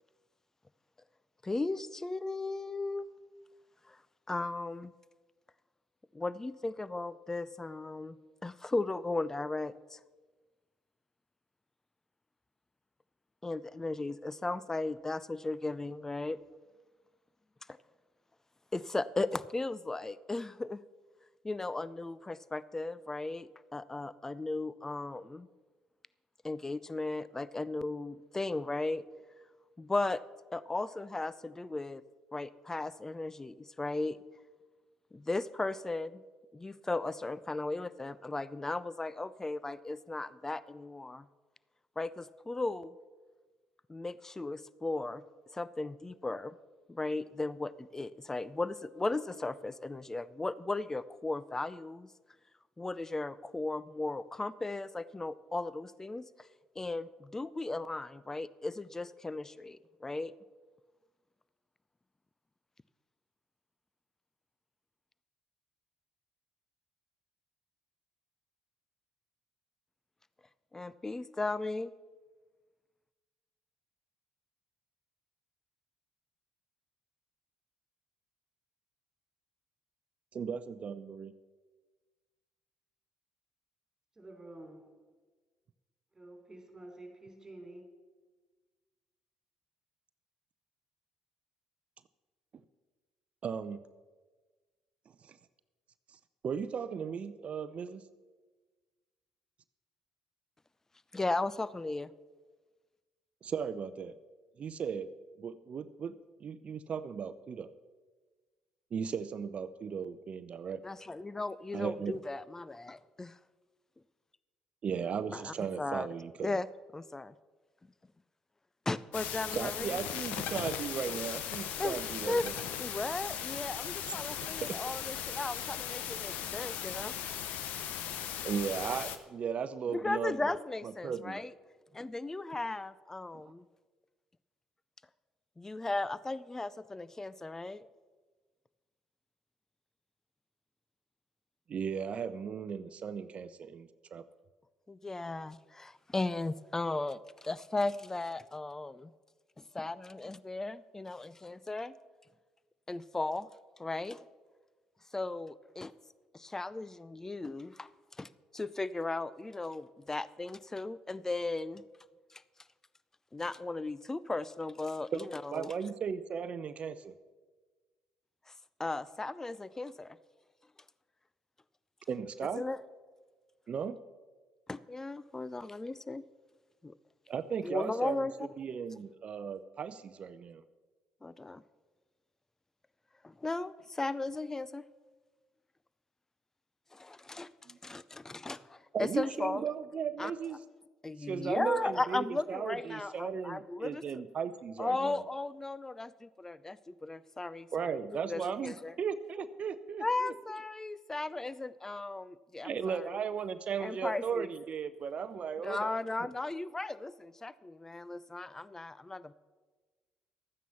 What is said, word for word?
Peace, Jenny. Um, what do you think about this um Pluto going direct and the energies? It sounds like that's what you're giving, right? It's a, it feels like you know, a new perspective, right? A, a, a new um engagement, like a new thing, right? But it also has to do with, right, past energies, right? This person, you felt a certain kind of way with them, and like now it's like, okay, like it's not that anymore, right? Because Pluto makes you explore something deeper, right, than what it is, right? What is it, what is the surface energy? Like what what are your core values? What is your core moral compass? Like, you know, all of those things. And do we align, right? Is it just chemistry, right? And peace, dummy. Some blessings, Doctor Marie. To the room. Yo, peace, Muzzy. Peace, Jeannie. Um, were you talking to me, uh, Missus? Yeah, I was talking to you. Sorry about that. You said what? What? What? You you was talking about Pluto. You said something about Pluto being direct. That's right. You don't you I don't do that. My bad. Yeah, I was just I'm trying sorry. to follow you. Yeah, I'm sorry. But John so Marie, I see what you're trying to do right now. I see what you're trying to do right now. What? Yeah, I'm just trying to figure all of this shit out. I'm trying to make it make sense, you know. Yeah, I, yeah, that's a little because it does my, make my sense, purpose. Right? And then you have um, you have I thought you have something in Cancer, right? Yeah, I have Moon and the Sun in Cancer in tropical. Yeah, and um, the fact that um, Saturn is there, you know, in Cancer and fall, right? So it's challenging you to figure out, you know, that thing too, and then not want to be too personal, but so, you know, why, why you say Saturn in Cancer? Uh, Saturn is in Cancer. In the sky? Isn't it? No. Yeah, hold on, let me see. I think you y'all Saturn right should be in uh, Pisces right now. Hold on. No, Saturn is in Cancer. Are it's in fall. Yeah, I, I'm looking right now. Saturn I'm is in Pisces right oh, now. Oh, no, no, that's Jupiter. That's Jupiter. Sorry. sorry. Right, that's why I'm oh, sorry. Saturn isn't, um, yeah, hey, look, I didn't want to challenge your authority yet, but I'm like, oh. No, no, no, you're right. Listen, check me, man. Listen, I, I'm not, I'm not a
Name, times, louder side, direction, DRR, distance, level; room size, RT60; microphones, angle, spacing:
voice 1, 1.4-3.1 3.9-4.0 4.3-4.9 6.1-8.2 8.4-10.0 13.4-16.4 18.7-20.8 21.4-25.5 26.4-29.0 29.8-30.2 30.5-32.0 32.3-34.2 35.1-36.2 36.5-41.3 42.0-43.0 43.9-45.2 45.5-46.6 46.9-52.1 52.8-56.3 56.8-60.4 70.7-71.9 101.1-102.1 110.8-113.4 115.3-116.1 116.4-116.7 116.9-117.3 118.9-120.0 121.8-122.0 122.3-122.5 122.8-127.1 129.9-131.5 131.9-133.6 135.6-137.9 144.9-149.1 149.6-151.9 152.9-153.5 153.8-154.2 155.1-155.9 156.3-157.9 158.2-161.8 162.3-162.4 163.3-165.7 168.8-170.2 172.5-172.8 174.7-176.2 176.8-176.9 177.6-178.3 181.2-181.6 183.2-184.9 186.9-187.5 187.8-189.6 190.2-190.3 191.0-194.2 194.8-198.9 200.0-203.1 203.8-204.5 205.6-209.3, left 2 dB, 15° left, 18 dB, 0.5 m, -36 dB
voice 2, 80.3-81.3 93.4-93.8 95.2-95.4 96.4-98.0 103.4-104.2 104.6-105.1 105.4-107.7 108.9-110.8 111.7-112.2 114.8-116.5 119.5-122.5 128.4-130.5 130.8-131.4 141.7-144.2 165.1-167.1 172.1-172.6 173.7-174.0 177.3-178.3 178.6-180.6 187.6-187.8 188.9-190.6 191.2-195.2 197.7-200.3 202.6-206.0, right 7 dB, 50° right, 14 dB, 0.6 m, -36 dB
voice 3, 84.2-84.9 86.1-87.9, right 1 dB, 20° right, 4 dB, 3.5 m, -49 dB
sound 1, 119.1-129.2, left 10 dB, 75° left, 0.8 m, -38 dB
13.0 x 9.2 x 5.7 m, 1.3 s
supercardioid pair, 60°, 3 cm